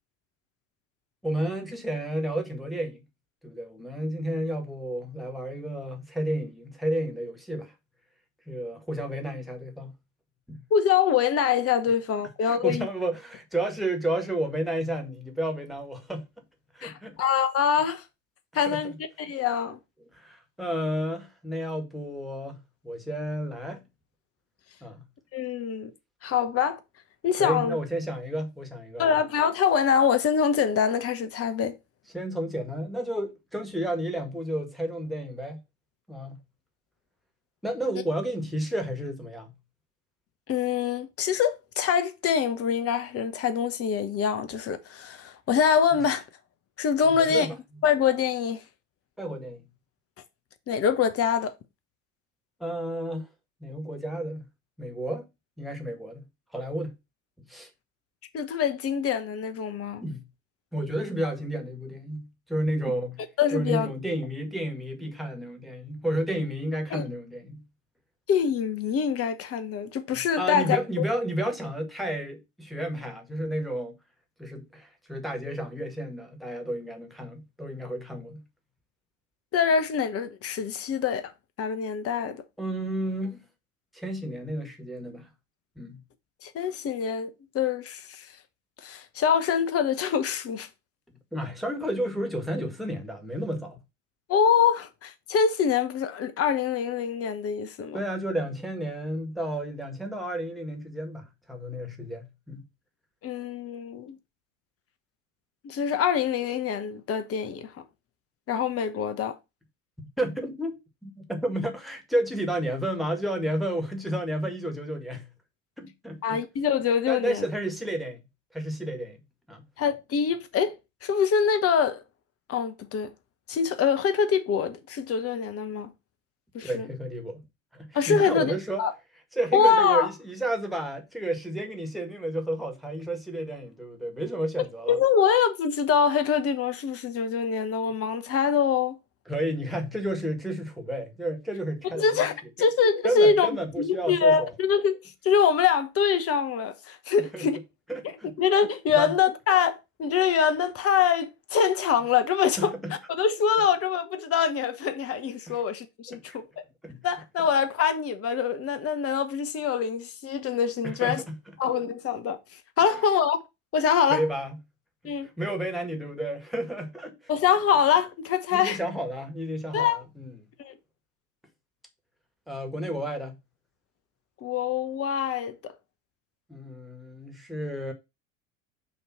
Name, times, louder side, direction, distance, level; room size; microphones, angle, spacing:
voice 1, 1.2-3.0 3.4-7.7 8.5-9.9 10.5-10.6 12.4-16.3 16.7-17.2 18.7-19.0 20.1-23.8 24.8-25.0 27.4-29.2 32.1-35.6 36.1-36.4 37.6-39.5 45.9-46.0 47.0-47.6 49.2-49.6 52.6-53.3 53.6-54.5 54.8-55.3 55.6-56.3 56.5-57.0 57.5-57.7 60.0-60.2 60.7-63.2 63.5-67.6 70.4-74.0 74.4-78.4 82.6-83.4 83.9-85.3 85.8-86.0 91.3-93.8 97.9-102.7 110.2-115.3 115.8-116.4 117.1-118.2 118.5-119.2 119.5-119.6 126.6-127.5 127.7-128.8 129.4-135.0 139.3-142.3 142.6-142.7 143.0-144.5 147.3-147.5 147.9-148.4 148.9-149.1 152.6-152.9 155.5-155.6 156.3-156.4 156.8-157.0 160.8-161.4 164.1-164.6 165.0-167.2 168.5-170.3 172.5-173.4 176.5-177.9, right 1 dB, ahead, 1.9 m, -31 dB
voice 2, 10.7-12.9 16.8-18.0 18.5-19.8 25.3-25.9 26.2-26.8 27.2-27.8 29.0-31.7 40.5-46.2 46.8-47.5 47.8-48.6 50.7-51.5 58.3-60.0 63.4-63.9 66.9-67.0 68.3-71.0 79.5-81.3 81.6-82.4 86.4-88.3 88.8-90.7 94.3-98.0 103.2-104.2 105.6-107.7 108.5-109.4 116.2-117.5 119.8-122.0 122.5-123.1 123.5-125.9 126.5-126.9 127.9-128.5 128.8-128.9 129.5-130.1 134.9-139.0 141.9-143.5 143.8-147.6 148.0-148.1 148.4-152.7 153.1-156.5 157.0-161.2 161.6-162.4 162.8-163.4 163.7-164.2 165.0-165.3 167.3-168.8 169.7-170.0 170.6-170.7 174.4-175.7, left 7 dB, 35° left, 1.1 m, -24 dB
5.7 x 3.2 x 5.7 m
hypercardioid pair, 80°, 39 cm